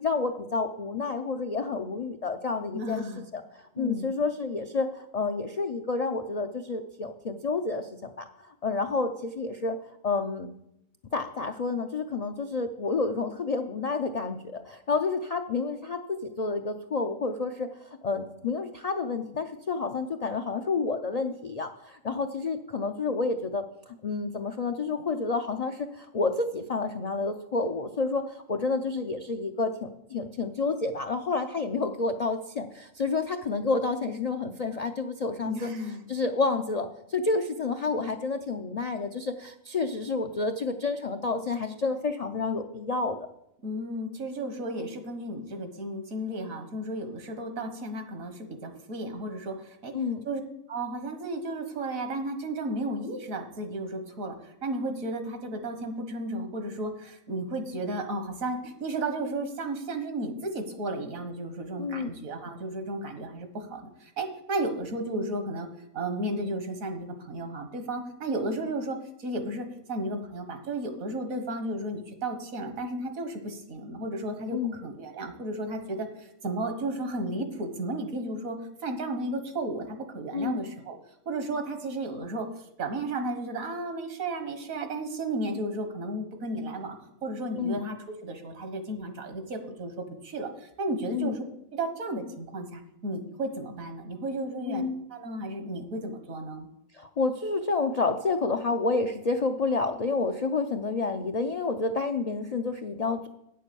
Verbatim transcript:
让我比较无奈或者也很无语的这样的一件事情。嗯，所以说是也是呃也是一个让我觉得就是挺挺纠结的事情吧。嗯，然后其实也是嗯。咋咋说呢？就是可能就是我有一种特别无奈的感觉，然后就是他明明是他自己做的一个错误，或者说是呃明明是他的问题，但是却好像就感觉好像是我的问题一样。然后其实可能就是我也觉得，嗯，怎么说呢？就是会觉得好像是我自己犯了什么样的一个错误，所以说我真的就是也是一个挺挺挺纠结吧。然后后来他也没有给我道歉，所以说他可能给我道歉也是那种很愤说，哎，对不起，我上次就是忘记了。所以这个事情的话，我还真的挺无奈的，就是确实是我觉得这个真诚的道歉还是真的非常非常有必要的。嗯，其实就是说也是根据你这个经经历哈，就是说有的时候道歉他可能是比较敷衍，或者说，哎，嗯，就是哦，好像自己就是错了呀，但是他真正没有意识到自己就是错了，那你会觉得他这个道歉不真诚，或者说你会觉得哦，好像意识到就是说像像是你自己错了一样的，就是说这种感嗯觉哈，就是说这种感觉还是不好的。哎，那有的时候就是说可能呃面对就是说像你这个朋友哈，对方那有的时候就是说其实也不是像你这个朋友吧，就是有的时候对方就是说你去道歉了，但是他就是不行，或者说他就不嗯肯原谅，或者说他觉得怎么就是说很离谱，怎么你可以就是说犯这样的一个错误，他不可原谅的嗯时候，或者说他其实有的时候表面上他就觉得啊没事儿啊没事儿啊，但是心里面就是说可能不跟你来往，或者说你约他嗯。出去的时候，他就经常找一个借口就是说不去了。那你觉得就是说嗯遇到这样的情况下，你会怎么办呢？你会就是说原谅嗯。他呢，还是你会怎么做呢？我就是这种找借口的话，我也是接受不了的，因为我是会选择远离的，因为我觉得答应别人的事情就是一定要做。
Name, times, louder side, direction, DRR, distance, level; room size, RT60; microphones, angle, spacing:
voice 1, 0.0-3.4 3.8-9.8 10.0-10.5 11.1-17.7 18.0-23.7 24.0-35.7 36.1-43.2 49.9-50.2 61.8-62.1 74.5-74.8 80.3-80.6 87.6-87.8 91.1-91.3 94.7-95.0 96.9-103.3, left 4 dB, 60° left, 6 dB, 0.4 m, -29 dB
voice 2, 2.7-3.2 3.8-4.1 35.4-36.0 43.6-49.9 50.2-50.4 50.7-65.7 65.9-81.0 81.2-91.4 91.7-94.8 95.1-96.7, right 1 dB, 80° right, 7 dB, 1.7 m, -33 dB
8.9 x 7.6 x 6.8 m, 0.82 s
omnidirectional pair, 1.4 m